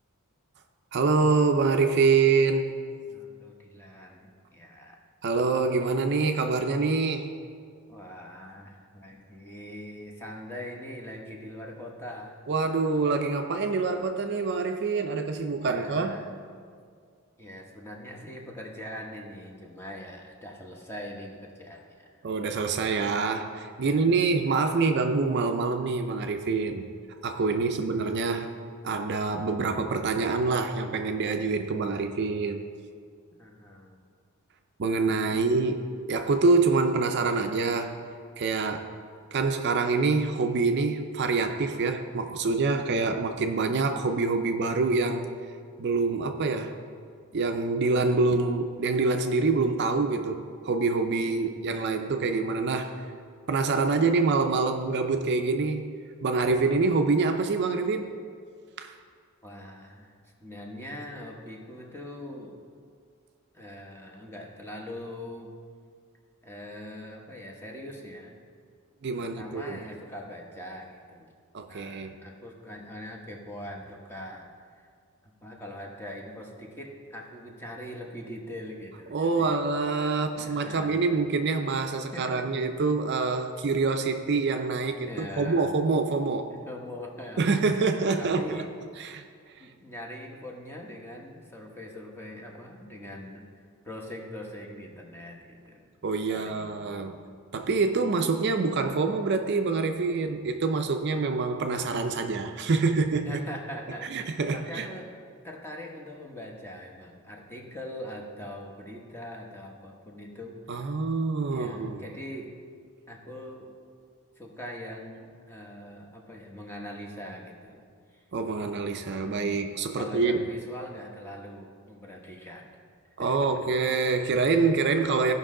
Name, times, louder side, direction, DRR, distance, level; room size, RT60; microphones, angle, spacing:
voice 1, 0.9-2.7 5.2-7.3 12.5-16.2 22.2-26.9 27.2-28.5 28.8-32.6 34.8-38.0 38.4-38.9 39.3-45.3 45.8-46.8 47.3-53.0 53.5-58.1 58.8-58.9 69.0-69.8 71.5-72.2 79.1-86.5 87.4-88.7 89.0-89.2 96.0-97.2 97.5-103.4 104.0-104.9 110.7-112.0 118.3-120.5 123.2-125.3, right 4 dB, 50° right, 6 dB, 0.5 m, -26 dB
voice 2, 3.1-5.0 7.9-12.3 12.6-12.9 15.6-16.3 17.4-22.1 23.8-24.3 27.3-27.7 33.4-34.0 35.3-35.6 42.7-43.1 51.2-51.6 59.4-60.1 60.4-62.6 63.5-65.5 66.4-68.4 69.2-71.3 71.7-74.5 74.7-74.8 75.4-79.6 80.3-81.2 82.1-82.4 85.0-85.7 86.5-87.5 88.2-88.7 89.6-95.9 96.3-97.2 103.2-105.1 105.4-111.0 111.5-112.5 113.1-113.7 114.4-117.8 118.1-118.2 119.2-119.7 120.0-122.7 123.2-123.3, left 1 dB, 10° left, -1 dB, 1.0 m, -42 dB
15.0 x 5.4 x 3.7 m, 2.1 s
head